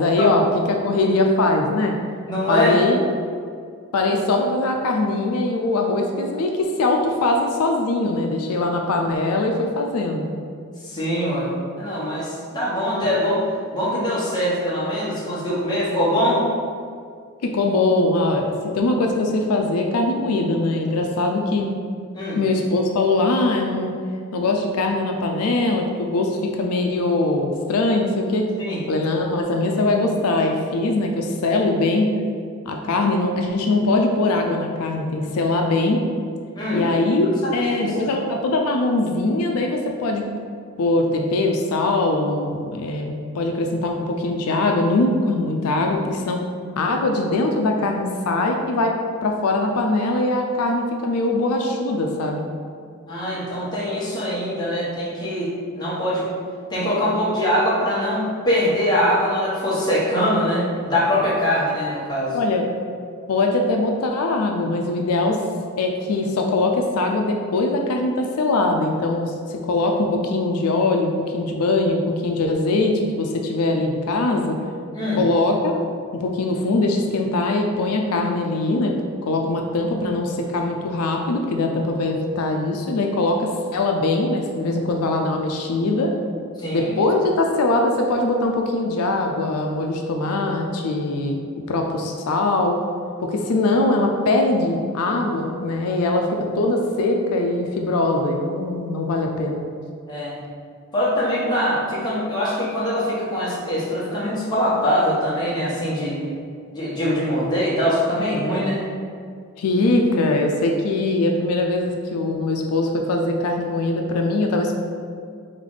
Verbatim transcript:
Aí, ó, o que, que a correria faz, né? Não parei, é? Parei só para usar a carninha e o arroz, que eles meio que se autofazem sozinho, né? Deixei lá na panela e fui fazendo. Sim, mano. Não, mas tá bom, até bom. Bom que deu certo, pelo menos. Conseguiu comer, ficou bom? Ficou bom. Ó, se tem uma coisa que eu sei fazer é carne moída, né? Engraçado que meu Hum. esposo falou, ah, eu não, não gosto de carne na panela, porque o gosto fica meio estranho, não sei o quê. Eu falei, Sim. não, mas a minha você vai gostar. E fiz, né, que eu selo bem a carne, não- a gente não pode pôr água na carne, tem que selar bem. E Hum. Eu não aí, sabia é, depois disso. ela fica toda marronzinha, daí você pode pôr tempero, sal, é, pode acrescentar um pouquinho de água, nunca muita água, porque senão a água de dentro da carne sai e vai pra fora na panela e a carne fica meio borrachuda, sabe? Ah, então tem isso ainda, né? Tem que. Não pode. Tem que colocar um pouco de água para não perder a água na hora que for secando, né? Da própria carne, né? No caso. Olha, pode até botar água, mas o ideal é que só coloque essa água depois da carne estar selada. Então, você coloca um pouquinho de óleo, um pouquinho de banho, um pouquinho de azeite que você tiver ali em casa, Hum. coloca um pouquinho no fundo, deixa esquentar e põe a carne ali, né? Coloca uma tampa para não secar muito rápido, porque daí a tampa vai evitar isso. E daí coloca ela bem, né? De vez em quando vai lá dar uma mexida. Sim. Depois de estar selada, você pode botar um pouquinho de água, molho de tomate, o próprio sal, porque senão ela perde água, né? E ela fica toda seca e fibrosa, e não, não vale a pena. É. Fora também pra. Fica, eu acho que quando ela fica com essa textura, fica menos palatável também, né? Assim, de, de, de, de morder e tal, fica meio ruim, né? Fica, eu sei que a primeira vez que o meu esposo foi fazer carne moída para mim, eu tava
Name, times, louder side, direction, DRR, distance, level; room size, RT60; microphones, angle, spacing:
voice 1, 0.0-2.0 2.5-3.0 3.9-10.3 17.4-21.8 22.3-23.9 24.3-28.6 28.9-32.2 32.6-36.1 36.7-40.3 40.8-46.5 46.8-52.4 62.3-62.7 63.3-65.5 65.8-74.6 75.1-75.8 76.1-86.2 86.7-92.8 93.2-99.6 109.6-114.8, left 2 dB, 85° left, 2 dB, 0.4 m, -22 dB
voice 2, 2.3-2.7 10.8-13.4 13.7-16.4 22.1-22.4 28.6-28.8 36.6-36.9 37.6-38.1 53.1-55.5 55.7-56.2 56.7-62.4 74.9-75.2 86.6-86.9 100.1-100.4 100.9-106.2 106.7-108.8, equal, 20° left, -8 dB, 1.1 m, -23 dB
3.6 x 3.3 x 3.9 m, 2.2 s
head